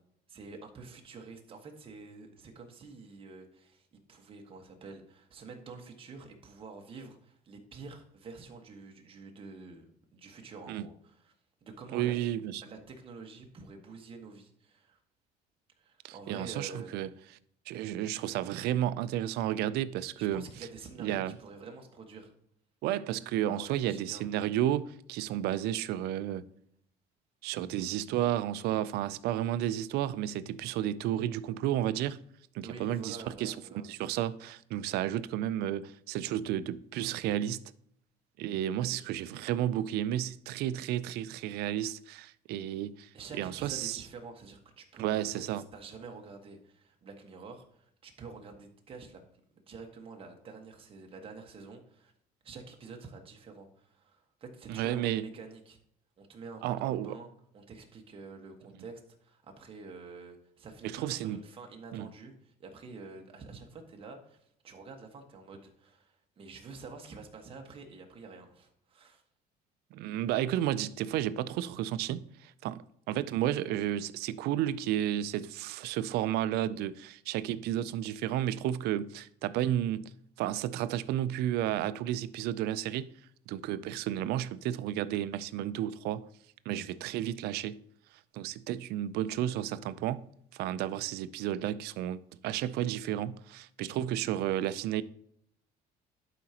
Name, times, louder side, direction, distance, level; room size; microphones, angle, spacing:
voice 1, 0.3-11.3 11.6-12.2 12.6-15.0 15.8-16.9 20.2-22.3 23.5-24.3 32.6-33.9 38.8-39.0 43.1-49.2 49.5-52.1 52.4-55.8 56.2-57.3 57.5-64.4 64.6-69.2, right 4 dB, 35° right, 1.4 m, -48 dB
voice 2, 11.9-12.6 16.0-17.1 17.7-20.4 21.0-21.4 22.8-26.4 27.4-32.2 32.5-33.6 33.8-37.6 38.4-44.0 45.0-45.6 54.7-55.2 56.6-57.2 60.8-61.4 61.9-62.1 69.9-72.8 73.1-80.0 80.4-83.1 83.5-86.2 86.7-87.8 88.3-95.0, right 12 dB, 75° right, 0.5 m, -32 dB
11.5 x 5.0 x 2.9 m
cardioid pair, 140°, 17 cm